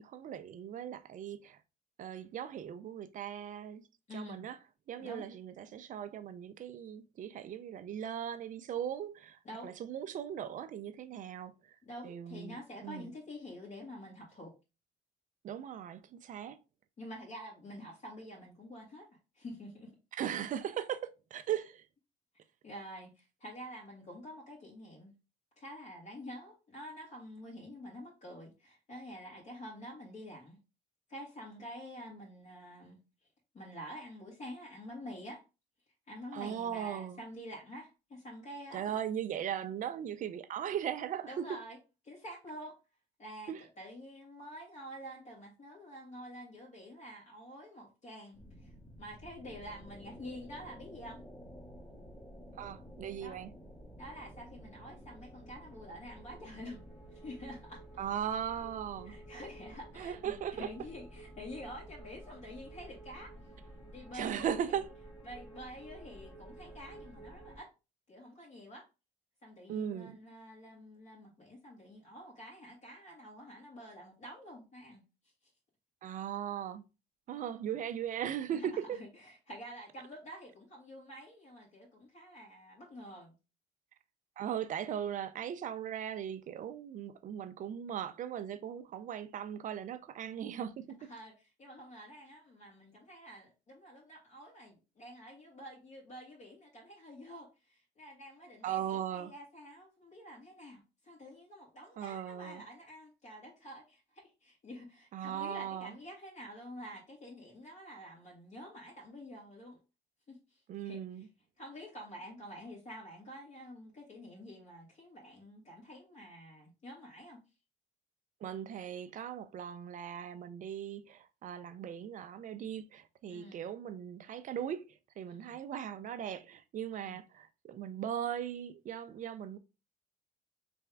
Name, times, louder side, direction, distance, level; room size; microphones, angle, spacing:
voice 1, 0.0-1.6 2.0-4.6 4.9-11.8 12.0-13.1 15.4-16.6 20.1-21.9 36.3-37.2 38.7-41.4 43.5-43.6 52.6-53.5 58.0-59.2 60.0-60.7 64.1-64.8 69.7-70.2 76.0-76.8 77.3-79.0 84.4-91.1 98.6-99.3 102.0-102.6 105.1-105.9 110.7-111.3 118.4-129.6, right 9 dB, 50° right, 0.6 m, -38 dB
voice 2, 4.1-4.4 5.0-5.3 9.4-9.7 11.9-14.5 17.0-19.1 19.3-19.9 22.6-25.1 25.6-30.6 31.1-33.0 33.5-35.4 36.1-39.0 41.3-41.8 42.0-42.8 43.2-48.7 49.0-51.2 53.2-53.4 54.0-56.8 57.1-57.8 59.0-63.3 63.9-64.8 65.2-67.7 68.1-68.9 69.4-75.0 78.5-78.7 78.9-83.4 91.1-91.3 91.6-109.8 110.3-111.0 111.6-117.4 123.3-123.6 125.3-125.6 127.0-127.2, equal, 45° left, 1.9 m, -48 dB
Horror Ambient, 48.3-67.6, right 1 dB, 30° left, 1.7 m, -51 dB
3.5 x 3.4 x 3.4 m
cardioid pair, 110°, 17 cm